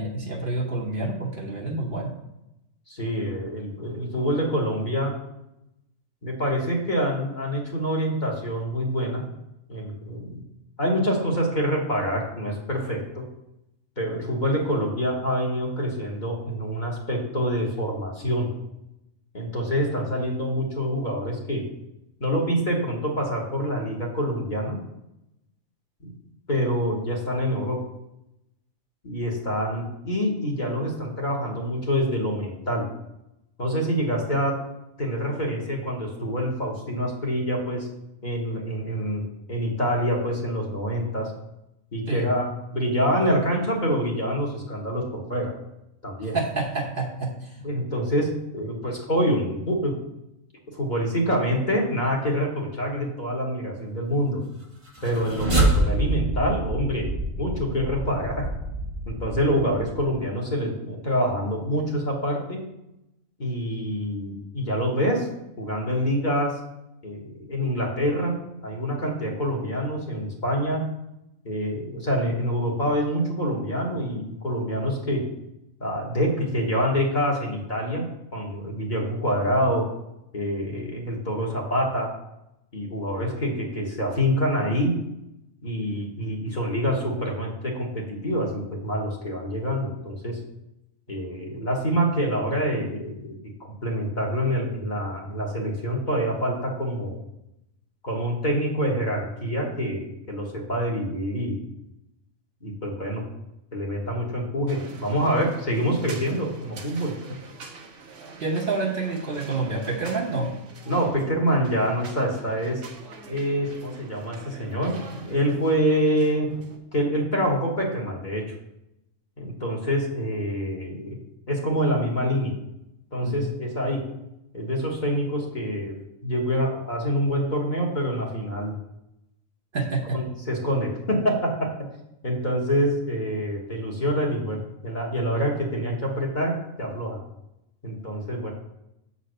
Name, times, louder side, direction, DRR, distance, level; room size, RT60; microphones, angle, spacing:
voice 1, 0.0-2.1 42.1-42.2 46.3-47.6 108.4-110.5 123.2-123.5 129.7-130.2, right 3 dB, 45° right, 0 dB, 1.2 m, -28 dB
voice 2, 2.9-5.1 6.2-9.2 9.7-10.4 10.8-13.2 14.0-18.5 19.3-21.6 22.2-24.8 26.0-26.2 26.5-27.8 29.0-32.9 33.6-34.6 35.0-37.9 38.2-41.3 41.9-45.5 46.0-46.4 47.6-48.3 48.5-49.9 50.7-54.4 55.0-57.1 57.4-58.5 59.1-62.6 63.4-65.3 65.6-66.6 67.0-68.4 68.6-70.8 71.5-75.2 75.8-78.1 78.3-79.8 80.3-82.1 82.7-84.9 85.6-90.4 91.1-97.2 98.0-101.6 102.6-103.2 103.7-107.1 110.9-112.8 113.3-116.6 116.9-118.4 119.4-121.2 121.5-122.5 123.1-124.0 124.5-126.0 126.2-128.7 130.1-131.7 132.2-137.2 137.8-138.5, equal, 35° left, -2 dB, 1.6 m, -26 dB
sound 1, 54.9-60.2, right 1 dB, 30° right, 0.8 m, -26 dB
sound 2, 104.7-116.8, right 4 dB, 65° right, 1.3 m, -44 dB
7.3 x 4.2 x 6.6 m, 0.87 s
omnidirectional pair, 1.3 m